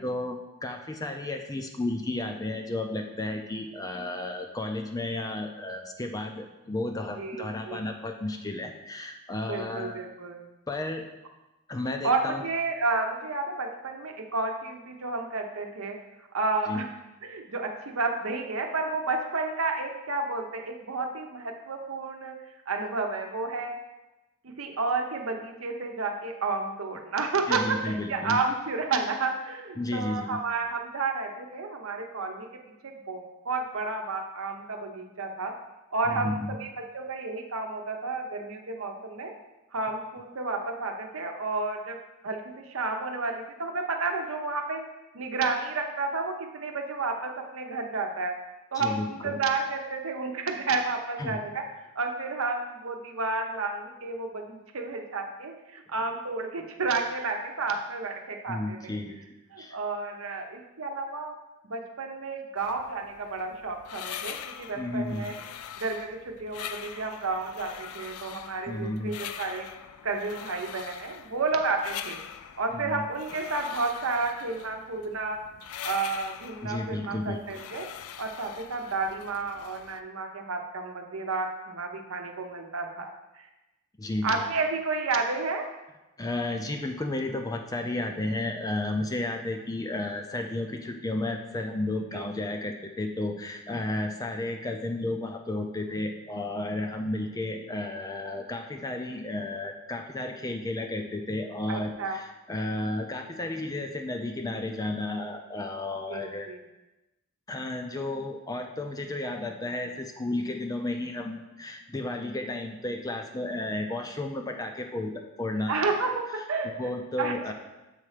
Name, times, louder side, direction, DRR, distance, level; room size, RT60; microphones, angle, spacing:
voice 1, 0.0-10.0 10.7-11.1 11.7-12.4 16.7-16.8 27.5-28.4 29.8-30.4 36.0-36.6 48.7-49.4 51.2-51.4 58.5-59.2 59.6-59.8 64.7-65.3 68.7-69.2 72.7-73.0 76.6-77.6 84.0-84.4 86.2-106.5 107.5-115.1 115.4-115.8 116.4-117.5, left 2 dB, 15° left, 4 dB, 0.4 m, -33 dB
voice 2, 7.2-7.8 9.4-10.5 12.0-16.0 16.3-16.9 17.2-22.4 22.7-23.7 24.4-32.5 32.8-35.5 35.9-39.3 39.7-42.4 42.7-44.8 45.1-48.3 48.7-51.6 52.0-58.8 59.5-61.4 61.6-65.3 65.8-69.7 70.0-72.2 72.6-75.4 75.8-77.9 78.2-83.1 83.3-83.4 84.2-85.7 92.1-92.3 101.7-102.2 106.1-106.2 106.5-106.6 115.7-116.7 117.2-117.5, right 3 dB, 75° right, 3 dB, 0.9 m, -31 dB
sound 1, 62.6-80.0, left 9 dB, 85° left, 0.4 m, -43 dB
7.2 x 4.2 x 4.9 m, 1.0 s
head